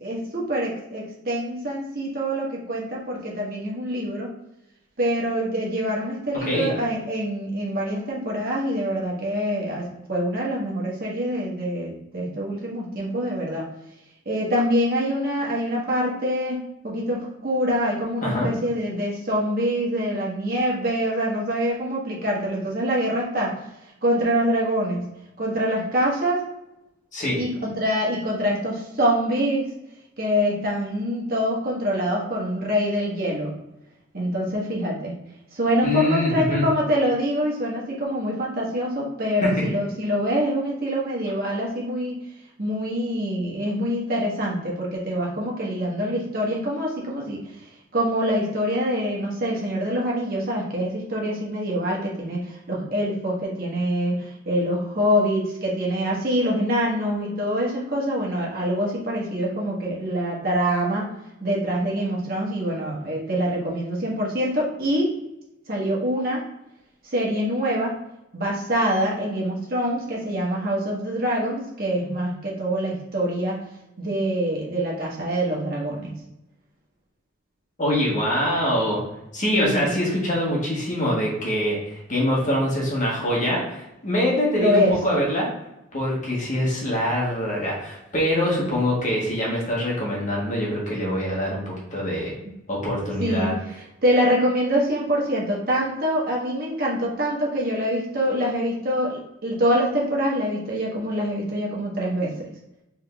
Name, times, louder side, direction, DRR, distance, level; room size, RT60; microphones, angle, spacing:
voice 1, 0.0-4.3 5.0-13.7 14.2-23.6 24.0-25.0 25.4-26.4 27.4-29.7 30.2-33.5 34.1-35.1 35.5-42.2 42.6-47.4 47.9-61.1 61.4-65.1 65.7-66.4 67.1-68.0 68.3-73.6 74.0-76.2 79.5-80.0 84.5-85.0 93.2-93.5 94.0-102.5, equal, 50° right, -3 dB, 1.3 m, -25 dB
voice 2, 35.8-36.6 39.4-39.6 77.8-79.0 79.3-85.5 85.9-92.3 92.7-93.5, left 1 dB, 40° left, -4 dB, 1.5 m, -24 dB
3.7 x 3.5 x 3.4 m, 0.89 s
head